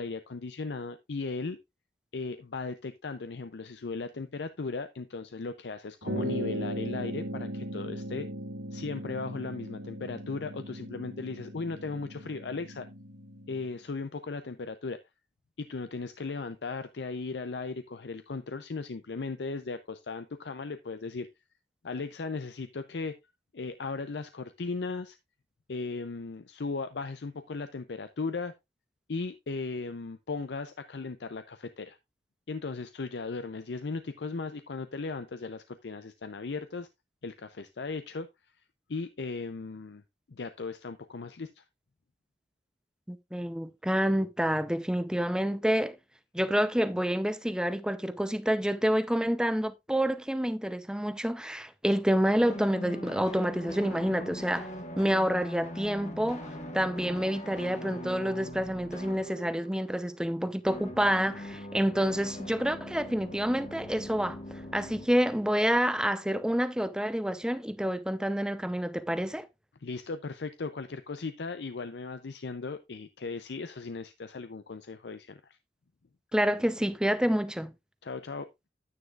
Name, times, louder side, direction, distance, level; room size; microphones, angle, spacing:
voice 1, 0.0-1.6 2.1-8.3 8.7-12.9 13.5-15.0 15.6-21.3 21.8-23.1 23.5-25.2 25.7-28.5 29.1-32.0 32.5-36.9 37.2-38.3 38.9-40.0 40.3-41.6 69.8-75.6 78.0-78.5, left 4 dB, 75° left, 0.6 m, -37 dB
short guitar transitions one note vibratone, 6.0-13.7, equal, 85° right, 1.4 m, -38 dB
voice 2, 43.1-46.0 46.3-54.7 55.0-56.5 56.7-64.4 64.7-69.5 76.3-77.7, equal, 5° right, 0.6 m, -28 dB
sound 1, 52.4-60.4 60.6-65.1, left 1 dB, 40° left, 1.6 m, -42 dB
9.7 x 9.3 x 2.4 m
head